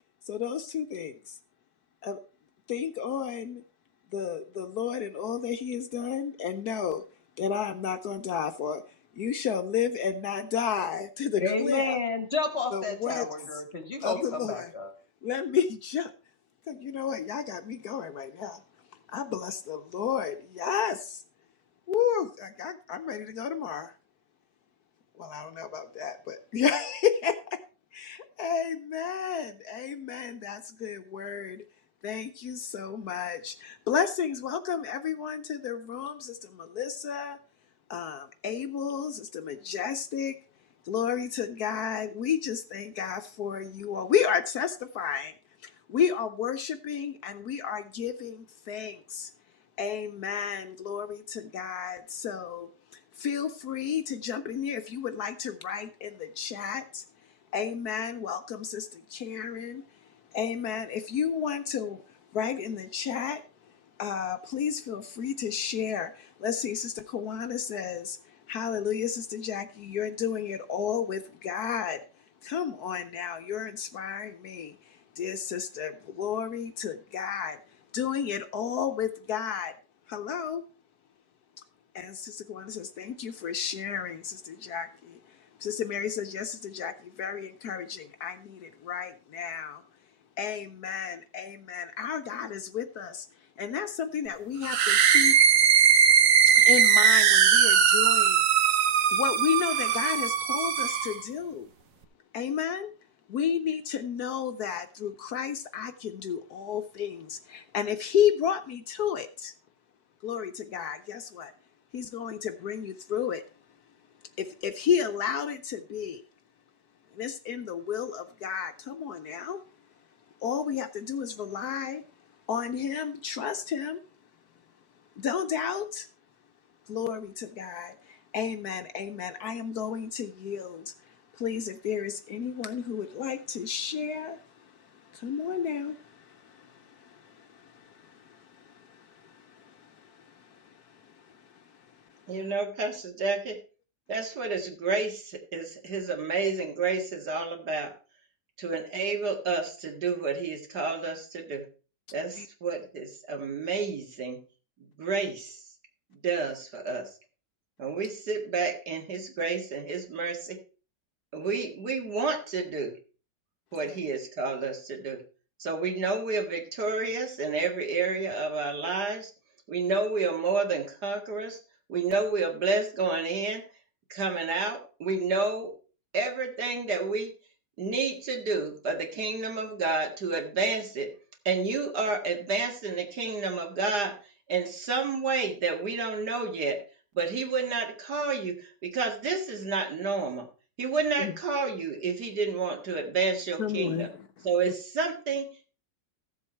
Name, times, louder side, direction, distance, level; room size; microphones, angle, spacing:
voice 1, 0.3-1.4 2.0-2.2 2.7-3.6 4.1-7.0 7.4-8.8 9.2-12.0 12.7-13.3 14.0-14.7 15.2-16.1 16.7-18.6 19.1-21.2 21.9-23.9 25.2-27.6 27.9-31.6 32.0-37.4 37.9-40.4 40.8-45.3 45.6-49.3 49.8-52.7 53.2-57.0 57.5-59.8 60.3-62.0 62.3-63.4 64.0-72.0 72.4-77.6 77.9-79.7 80.1-80.6 81.9-89.8 90.4-93.3 93.6-95.4 96.5-98.4 99.1-101.7 102.3-102.9 103.3-109.5 110.2-111.5 111.9-113.4 114.4-116.2 117.1-119.6 120.4-122.0 122.5-124.0 125.2-126.1 126.9-130.9 131.3-141.3 141.6-141.7 142.3-142.4 152.3-152.5 163.9-164.0 191.2-191.3 193.6-194.7, left 8 dB, 65° left, 1.2 m, -32 dB
voice 2, 11.4-14.9, left 4 dB, 40° left, 1.3 m, -30 dB
sound 1, 94.6-101.2, right 7 dB, 80° right, 1.7 m, -20 dB
voice 3, 142.3-143.6 144.1-147.9 148.6-151.7 152.1-154.4 155.0-155.6 156.2-157.1 157.8-160.6 161.3-162.9 163.7-165.2 165.6-169.3 169.7-171.6 171.9-173.6 174.1-175.7 176.1-177.3 177.8-181.1 181.5-184.2 184.5-186.8 187.1-190.5 190.8-194.1 194.4-195.7, right 4 dB, 60° right, 2.5 m, -30 dB
15.0 x 7.4 x 4.4 m
omnidirectional pair, 2.0 m